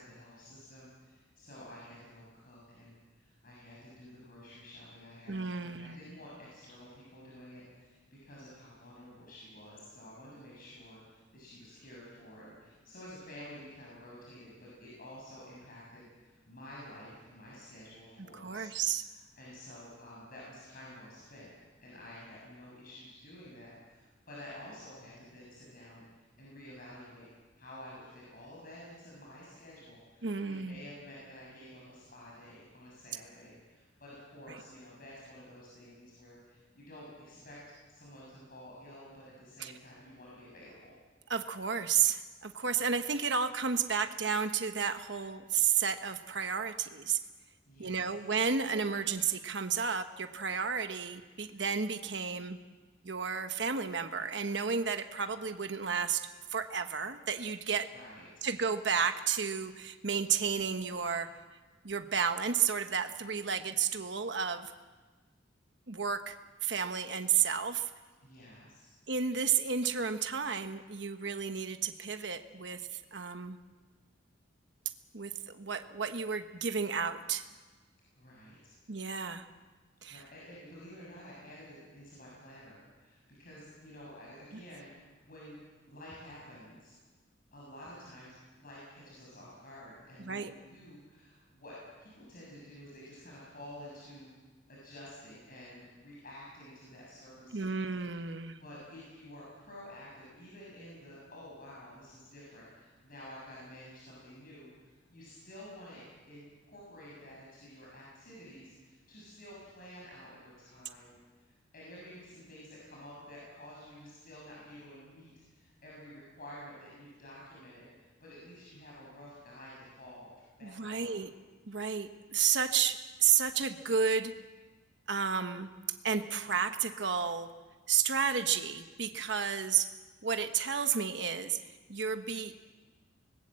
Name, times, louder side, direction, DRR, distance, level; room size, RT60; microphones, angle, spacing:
voice 1, 0.0-18.6 18.9-21.5 21.8-27.3 27.6-37.6 37.9-40.9 47.7-48.0 57.9-58.5 68.2-68.9 78.2-78.7 80.1-85.6 85.9-86.9 87.5-94.3 94.7-97.8 98.1-120.3 120.6-121.1, left 1 dB, 50° left, -5 dB, 7.0 m, -51 dB
voice 2, 5.3-6.0 18.3-19.0 30.2-30.8 39.6-39.7 41.3-47.2 47.8-52.6 53.0-57.9 58.4-61.3 61.8-64.7 65.9-66.4 66.6-67.9 69.1-73.6 75.1-77.4 78.9-79.5 80.0-80.2 90.2-90.5 97.5-98.6 120.6-121.3 121.7-124.3 125.1-125.7 126.0-127.5 127.9-129.9 130.2-132.5, right 7 dB, 65° right, 7 dB, 1.2 m, -32 dB
25.5 x 20.0 x 7.6 m, 1.3 s
head